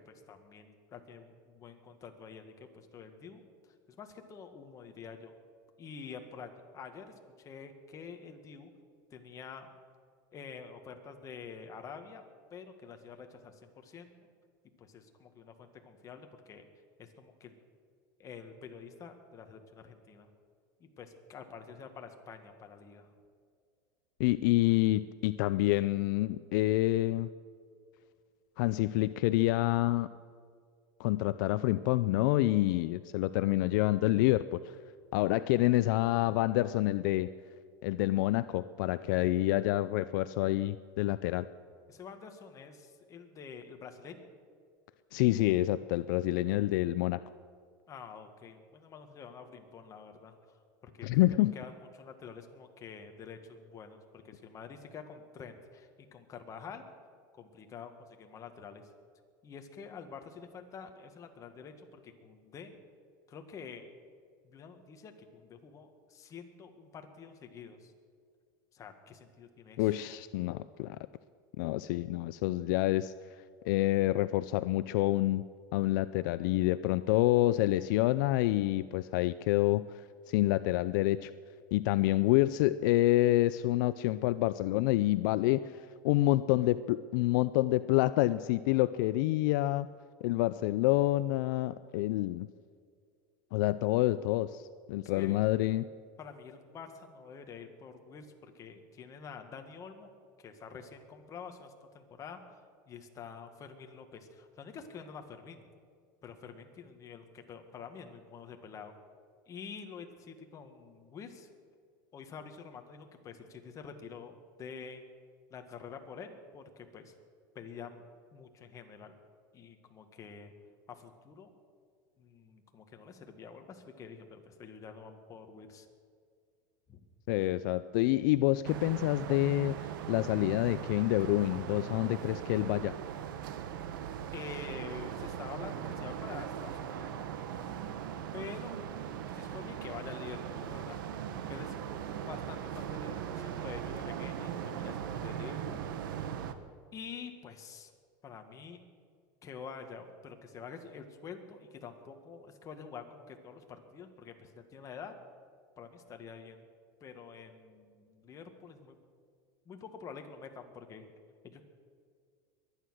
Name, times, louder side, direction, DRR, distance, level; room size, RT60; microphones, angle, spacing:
voice 1, 0.1-5.3 5.8-8.7 9.1-9.7 10.3-12.2 12.5-14.1 14.8-16.7 17.0-17.6 18.2-20.3 20.8-23.1 41.9-44.3 47.9-51.3 51.6-56.8 57.3-58.9 59.4-62.7 63.3-63.9 64.4-67.9 68.7-69.9 95.0-95.4 96.2-100.1 100.4-102.4 102.9-105.6 106.2-108.9 109.5-111.5 112.1-115.0 115.5-117.1 117.6-118.0 118.3-119.1 119.5-120.5 120.9-121.5 122.2-125.9 126.9-127.0 134.3-137.3 138.3-138.8 139.3-141.1 141.5-141.7 142.1-146.3 146.9-147.9 148.2-148.8 149.4-155.1 155.8-156.7 157.0-159.0 159.7-161.1 161.4-161.6, left 6 dB, 30° left, 5 dB, 1.7 m, -48 dB
voice 2, 24.2-27.3 28.6-30.1 31.0-34.8 35.1-37.3 37.8-41.5 45.1-47.2 51.0-51.5 69.8-71.0 71.6-73.1 73.6-75.4 75.7-79.8 80.3-81.3 81.7-89.9 90.2-92.5 93.5-95.8 127.3-132.9, left 17 dB, 70° left, 14 dB, 0.4 m, -27 dB
sound 1, 128.6-146.5, right 9 dB, 90° right, 1.1 m, -39 dB
23.0 x 9.7 x 6.3 m, 2.1 s
supercardioid pair, 130°, 11 cm